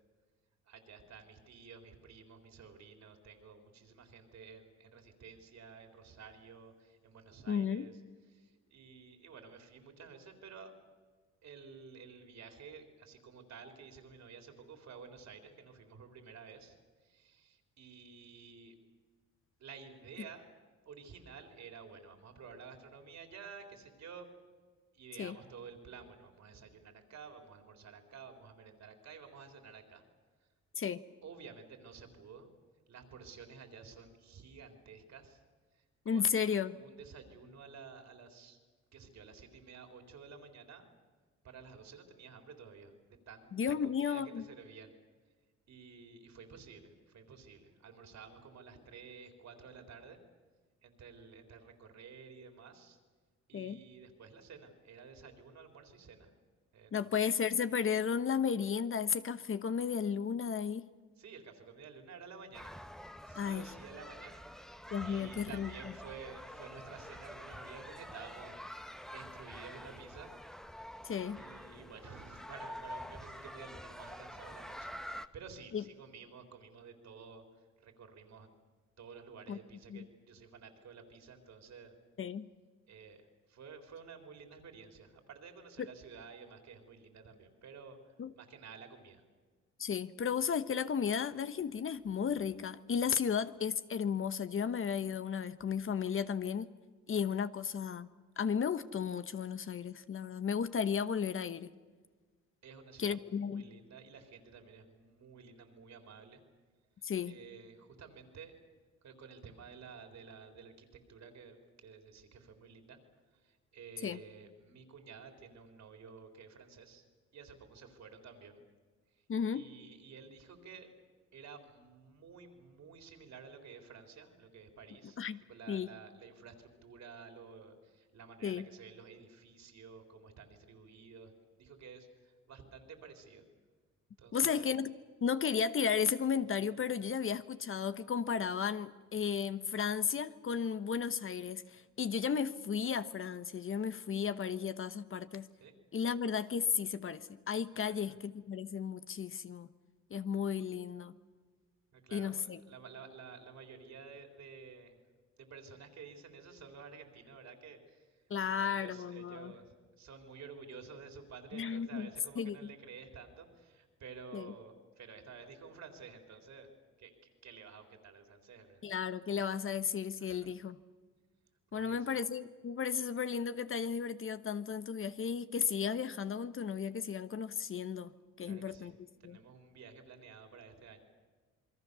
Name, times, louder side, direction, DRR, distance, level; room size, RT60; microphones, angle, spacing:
voice 1, 0.7-7.9 8.3-10.7 11.4-16.8 17.0-18.7 19.6-20.5 20.9-24.3 24.9-30.0 31.2-32.5 32.9-35.4 35.7-36.4 36.7-38.6 38.9-40.9 41.4-43.5 43.8-44.9 45.7-50.2 50.8-53.0 53.5-56.3 56.7-57.1 61.2-62.7 63.3-64.5 65.0-70.3 71.3-77.4 77.8-78.5 79.0-81.9 82.9-83.2 83.5-89.2 102.6-106.4 107.3-108.6 109.0-113.0 113.3-117.0 117.3-118.6 119.5-120.9 121.3-125.2 125.5-133.4 134.2-134.7 145.6-145.7 147.7-148.2 151.9-155.0 155.4-166.7 167.0-167.1 167.4-168.8 170.2-170.5 171.7-172.2 178.4-178.9 179.2-181.0, right 5 dB, 65° right, 5 dB, 4.0 m, -52 dB
voice 2, 7.5-7.9 25.2-25.4 30.8-31.0 36.0-36.8 43.5-44.4 53.5-53.8 56.9-60.8 63.4-63.6 64.9-65.7 71.0-71.4 75.7-75.8 79.5-79.6 79.9-80.1 82.2-82.5 85.8-85.9 88.2-88.3 89.8-96.7 97.1-98.1 98.4-101.7 103.0-103.7 107.0-107.4 114.0-114.2 119.3-119.7 125.2-125.4 125.7-125.9 128.4-128.7 134.3-134.9 135.2-145.5 145.9-149.7 150.1-151.1 152.1-152.6 158.3-159.5 161.5-162.1 162.4-162.7 164.3-164.5 168.8-170.8 171.7-178.1 178.4-178.9 179.2-179.4, left 7 dB, 45° left, 13 dB, 1.0 m, -34 dB
sound 1, 62.5-75.3, equal, ahead, 1.1 m, -47 dB
28.0 x 22.0 x 6.9 m, 1.4 s
cardioid pair, 90°, 30 cm